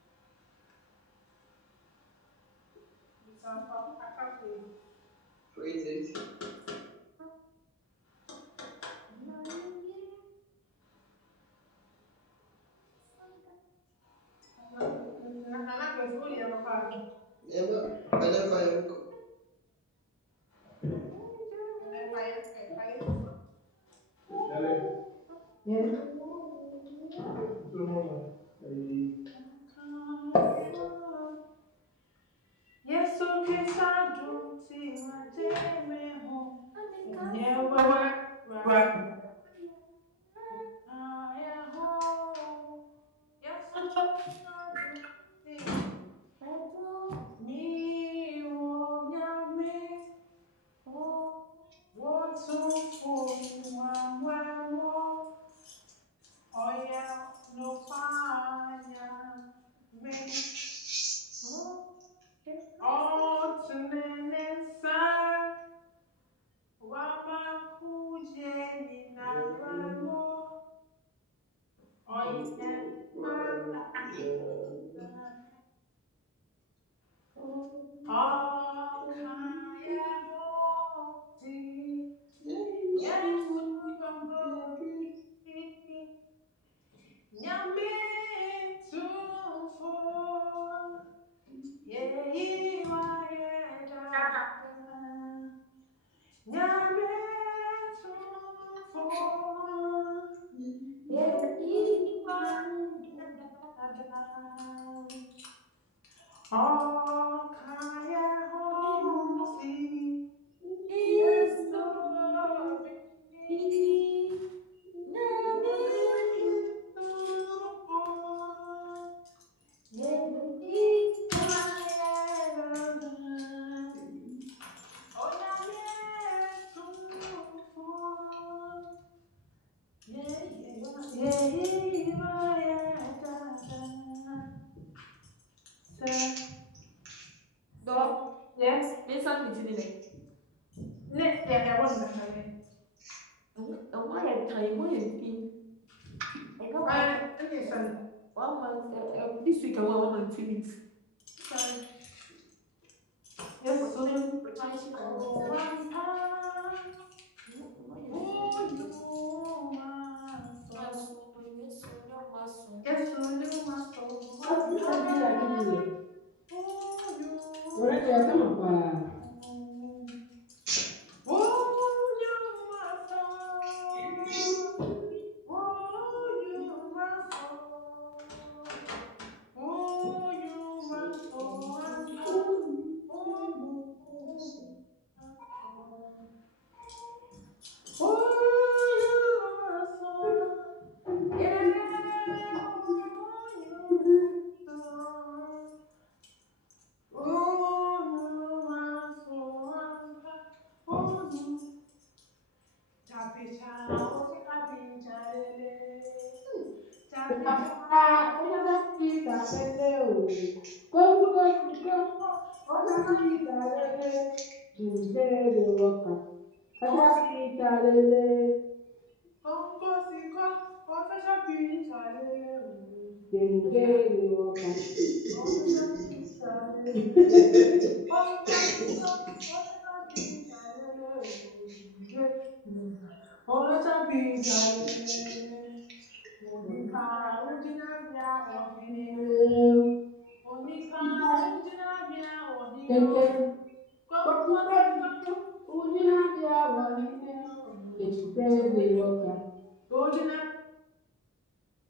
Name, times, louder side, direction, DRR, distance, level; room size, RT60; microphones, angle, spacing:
voice 1, 3.2-4.6 6.1-6.7 8.3-9.6 14.5-17.0 21.9-23.3 29.3-30.4 30.7-31.3 32.8-36.5 37.0-38.0 38.4-39.1 40.9-42.6 43.4-43.9 44.5-45.0 45.4-45.9 47.4-50.1 51.9-55.2 55.6-55.7 56.5-59.4 59.9-60.4 62.8-65.5 66.8-70.5 72.1-72.8 73.2-73.8 75.0-75.3 78.0-81.1 81.4-82.0 83.0-83.4 83.7-84.7 85.5-86.0 87.3-91.0 91.9-94.3 94.7-95.5 96.5-100.3 101.1-101.4 101.7-101.9 102.4-102.5 103.8-105.5 106.3-110.2 111.1-112.8 113.3-113.7 115.4-116.6 116.9-119.1 119.9-120.2 120.6-120.9 121.3-124.1 124.6-128.9 130.1-134.6 134.9-135.1 135.9-136.3 137.9-138.1 138.5-138.8 140.7-142.5 143.1-143.2 146.0-146.2 146.8-147.9 151.4-152.2 153.4-154.3 154.6-156.9 157.4-157.5 157.9-161.0 162.8-165.8 166.5-168.2 169.2-170.2 171.3-174.7 175.5-179.3 179.5-182.5 183.1-183.5 184.2-184.5 185.2-185.3 185.7-186.2 187.3-190.7 191.4-194.1 194.7-195.7 197.1-200.4 200.9-201.6 203.1-206.3 207.1-207.5 207.8-208.2 208.6-208.7 209.1-209.3 212.2-212.4 212.7-213.9 214.7-215.0 216.9-217.1 219.4-220.6 220.9-223.3 223.6-223.8 225.3-227.2 228.1-229.2 229.5-232.3 232.6-235.8 236.4-239.1 240.4-243.2 244.1-245.1 245.9-246.1 246.8-246.9 247.4-248.1 248.3-248.8 249.9-250.4, left 2 dB, 70° left, -2 dB, 0.8 m, -34 dB
voice 2, 5.6-6.0 17.4-17.8 18.2-19.0 60.1-61.6 69.2-70.0 72.2-75.1 77.4-78.1 79.0-80.0 82.4-85.0 91.5-91.7 92.0-92.1 100.5-103.4 109.0-109.4 109.8-109.9 110.6-112.8 114.9-115.5 116.3-116.6 123.9-124.4 136.1-136.2 137.0-137.2 143.0-143.2 170.7-170.8 173.7-175.2 175.6-176.0 176.3-176.6 180.9-184.7 206.4-206.7 209.4-209.5 210.6-210.7 224.6-225.8 227.3-227.6 228.5-228.9 229.4-229.5 230.2-230.3 231.2-231.4 231.7-231.8 234.4-234.7 235.1-235.4, right 2 dB, 50° right, -4 dB, 0.9 m, -34 dB
voice 3, 9.2-10.2 21.1-22.4 34.3-34.4 35.4-35.5 36.7-37.4 37.8-38.1 38.6-39.0 39.6-39.7 40.4-40.7 42.7-42.8 43.7-44.3 44.7-44.9 46.4-47.2 50.9-51.3 61.4-61.8 62.5-62.6 72.1-72.8 73.7-74.1 77.5-77.6 82.9-83.2 94.1-94.7 98.8-99.5 101.1-102.6 108.7-109.5 110.9-112.0 113.5-114.4 115.1-116.2 120.0-121.6 137.8-138.1 139.1-139.9 143.6-145.4 146.3-147.1 148.4-150.6 154.1-154.2 154.6-155.2 157.5-158.7 160.8-162.9, equal, 70° right, 2 dB, 0.5 m, -31 dB
voice 4, 17.8-18.2 20.8-21.2 24.3-25.0 25.7-28.2 28.6-29.1 30.3-30.9 164.4-165.9 167.7-169.2 174.8-174.9 185.5-185.7 186.8-187.2 190.2-190.3 191.0-191.7 192.0-192.6 192.9-193.1 194.0-194.3 200.9-201.0 203.9-204.0 207.5-210.5 210.9-212.1 212.7-214.2 214.8-216.2 216.8-218.6 223.3-224.7 227.2-227.8 236.6-236.7 237.2-237.3 238.5-238.6 238.9-239.9 241.0-241.4 242.9-243.5 244.3-244.8 245.3-245.4 245.7-247.5 248.0-249.4, left 2 dB, 15° left, -2 dB, 0.4 m, -26 dB
3.5 x 2.2 x 2.4 m, 0.92 s
head